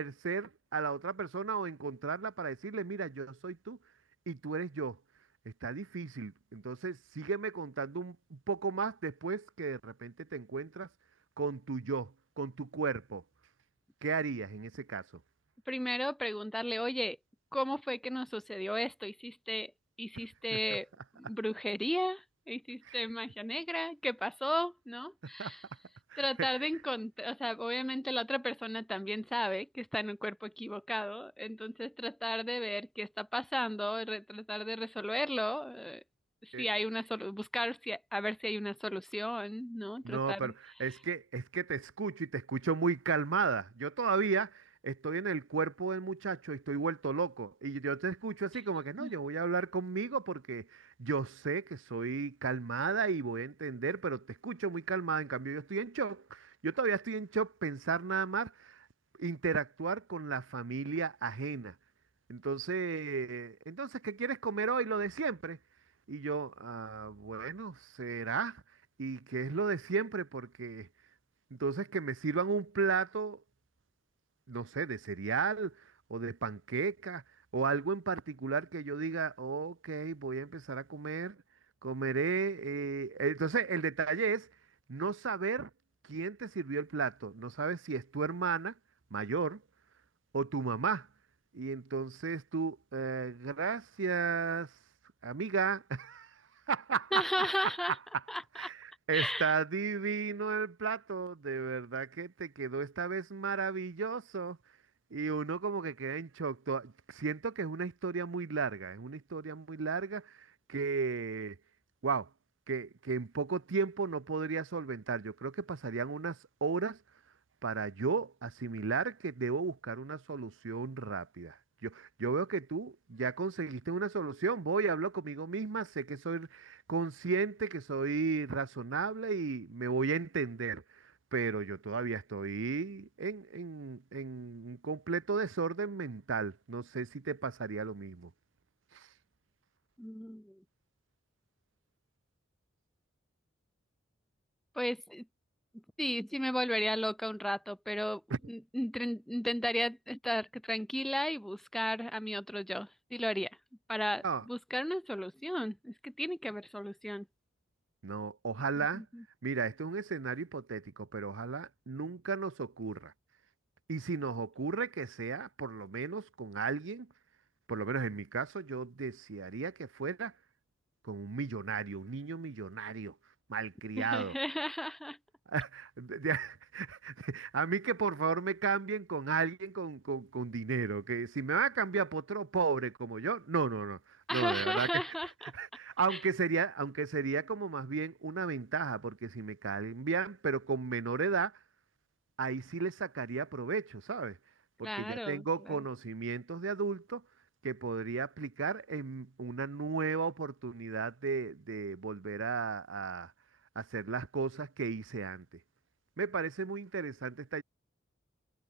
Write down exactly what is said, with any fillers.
ser a la otra persona o encontrarla para decirle, mira, yo soy tú y tú eres yo. Está difícil. Entonces, sígueme contando un poco más después que de repente te encuentras con tu yo, con tu cuerpo. ¿Qué harías en ese caso? Primero preguntarle, oye, ¿cómo fue que nos sucedió esto? ¿Hiciste, hiciste brujería? ¿Hiciste magia negra? ¿Qué pasó? ¿No? Tratar de encontrar, o sea, obviamente la otra persona también sabe que está en un cuerpo equivocado, entonces tratar de ver qué está pasando, re- tratar de resolverlo, eh, si hay una solución, buscar si, a ver si hay una solución, ¿no? Tratar... No, pero es que, es que te escucho y te escucho muy calmada. Yo todavía estoy en el cuerpo del muchacho y estoy vuelto loco. Y yo te escucho así como que no, yo voy a hablar conmigo porque yo sé que soy calmada y voy a entender, pero te escucho muy calmada. En cambio, yo estoy en shock. Yo todavía estoy en shock pensar nada más, interactuar con la familia ajena. Entonces, entonces, ¿qué quieres comer hoy? Lo de siempre. Y yo, ah, bueno, será. ¿Y qué es lo de siempre? Porque entonces que me sirvan un plato, no sé, de cereal o de panqueca o algo en particular que yo diga, ok, voy a empezar a comer, comeré. Eh. Entonces, el detalle es no saber quién te sirvió el plato. No sabes si es tu hermana mayor o tu mamá. Y entonces tú, eh, gracias, amiga. Está divino el plato, de verdad que te quedó esta vez maravilloso. Y uno como que queda en shock. To- Siento que es una historia muy larga, es una historia muy larga que, wow, que, que en poco tiempo no podría solventar. Yo creo que pasarían unas horas para yo asimilar que debo buscar una solución rápida. Yo, yo veo que tú ya conseguiste una solución, voy, hablo conmigo misma, sé que soy consciente, que soy razonable y me voy a entender, pero yo todavía estoy en, en, en un completo desorden mental. No sé si te pasaría lo mismo. Pues sí, sí me volvería loca un rato, pero int- intentaría estar tranquila y buscar a mi otro yo. Sí lo haría, para Ah, buscar una solución. Es que tiene que haber solución. no, ojalá, mira, esto es un escenario hipotético, pero ojalá nunca nos ocurra. Y si nos ocurre que sea por lo menos con alguien, por lo menos en mi caso, yo desearía que fuera con un millonario, un niño millonario, malcriado. De- de- A mí que por favor me cambien con alguien con, con, con dinero, que si me va a cambiar por otro pobre como yo, no, no, no, no, de verdad que, aunque sería, aunque sería como más bien una ventaja, porque si me cambian, pero con menor edad, ahí sí le sacaría provecho, ¿sabes? Porque ya Claro, tengo claro. conocimientos de adulto que podría aplicar en una nueva oportunidad de, de volver a, a hacer las cosas que hice antes. Me parece muy interesante esta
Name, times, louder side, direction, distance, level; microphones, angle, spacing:
voice 1, 0.0-3.8 4.3-5.0 5.6-10.9 11.4-12.1 12.4-13.2 14.0-15.0 20.5-20.6 22.9-23.0 25.4-25.5 26.1-26.2 36.5-36.6 40.0-58.8 59.2-61.7 62.3-65.6 66.1-68.6 69.0-70.9 71.5-73.4 74.5-75.7 76.1-77.2 77.5-81.4 81.8-84.5 84.9-85.7 86.1-88.7 89.1-89.6 90.3-91.1 91.5-94.7 95.2-96.3 96.7-97.7 98.6-104.6 105.1-110.3 110.7-111.6 112.0-112.3 112.7-117.0 117.6-130.8 131.3-138.3 138.9-139.1 154.2-154.4 158.0-159.0 159.4-163.1 163.9-167.1 167.7-170.3 171.0-173.1 173.5-174.4 175.5-184.0 184.3-185.0 185.5-191.5 192.4-194.4 194.8-197.2 197.6-203.3 203.8-205.4 206.2-207.6, right 5 dB, 80° right, 0.7 m, -34 dB
voice 2, 15.7-17.2 17.5-19.7 20.0-20.9 21.2-25.6 26.2-36.0 36.4-40.5 49.0-49.1 97.1-97.9 98.3-98.7 99.1-99.5 140.0-140.6 144.7-145.2 146.0-148.2 148.5-153.5 153.9-157.2 158.8-159.2 174.0-175.2 184.3-185.5 186.1-186.2 194.8-195.8, equal, ahead, 1.8 m, -35 dB
head